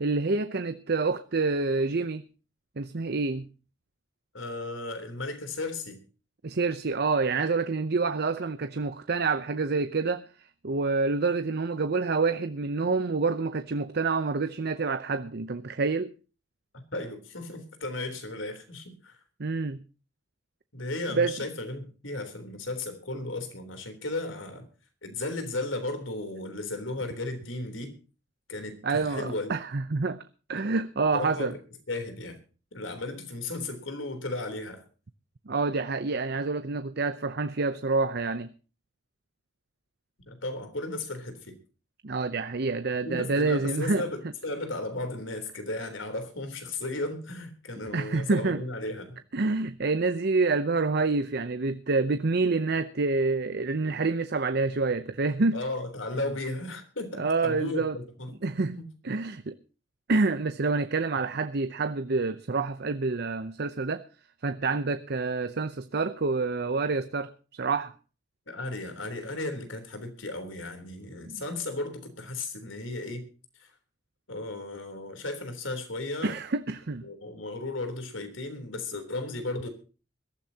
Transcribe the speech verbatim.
اللي هي كانت اخت جيمي، كان اسمها ايه؟ آه الملكة سيرسي. سيرسي، اه يعني عايز اقول لك ان دي واحده اصلا ما كانتش مقتنعه بحاجه زي كده، ولدرجه ان هم جابوا لها واحد منهم وبرضه ما كانتش مقتنعه وما رضتش انها تبعت حد، انت متخيل؟ ايوه ما اقتنعتش في الاخر. امم. ده هي مش بس شايفة غير فيها في المسلسل كله أصلا، عشان كده آه، اتذلت ذلة برضو اللي ذلوها رجال الدين دي. كانت ايوه. حلوة. اه بصراحة حصل. كانت تستاهل يعني اللي عملته في المسلسل كله طلع عليها. اه دي حقيقه، يعني عايز اقول لك ان انا كنت قاعد فرحان فيها بصراحه يعني. طبعا كل الناس فرحت فيه. اه دي حقيقه، ده ده ده الناس أنا لازم. بس هي ثابت ثابت على بعض الناس كده يعني أعرفهم شخصيا كانوا صعبانين عليها. الناس دي قلبها رهيف، يعني بت بتميل انها ت... ان الحريم يصعب عليها شويه، انت فاهم. اه اتعلقوا بيها اه بالظبط. حبوها. بس لو هنتكلم على حد يتحب ب- بصراحة في قلب المسلسل ده، فأنت عندك آه، سانسا ستارك و- واريا ستارك بصراحة. اريا اريا اريا اللي كانت حبيبتي قوي يعني. سانسا برضو كنت حاسس ان هي ايه، آه شايفه نفسها شويه ومغروره برضو شويتين، بس رمزي برضو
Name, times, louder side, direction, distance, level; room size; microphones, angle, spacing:
voice 1, 0.0-2.2 2.8-3.5 6.4-10.2 10.6-16.1 19.4-19.8 21.1-21.4 28.8-30.2 30.5-31.5 35.5-38.5 42.0-44.1 47.8-48.6 49.3-55.6 57.2-58.0 58.4-59.5 60.1-64.0 64.4-67.9 71.3-71.4 76.2-77.0, right 3 dB, 55° right, 0.7 m, -27 dB
voice 2, 4.3-6.0 16.7-19.2 20.7-24.7 25.0-28.0 28.5-29.5 31.1-31.6 31.9-32.4 32.7-34.8 40.3-41.5 43.0-49.2 55.5-58.4 58.7-58.9 68.5-73.3 73.6-73.7 74.3-76.4 77.0-79.7, left 2 dB, 85° left, 3.6 m, -35 dB
21.5 x 14.0 x 2.9 m
head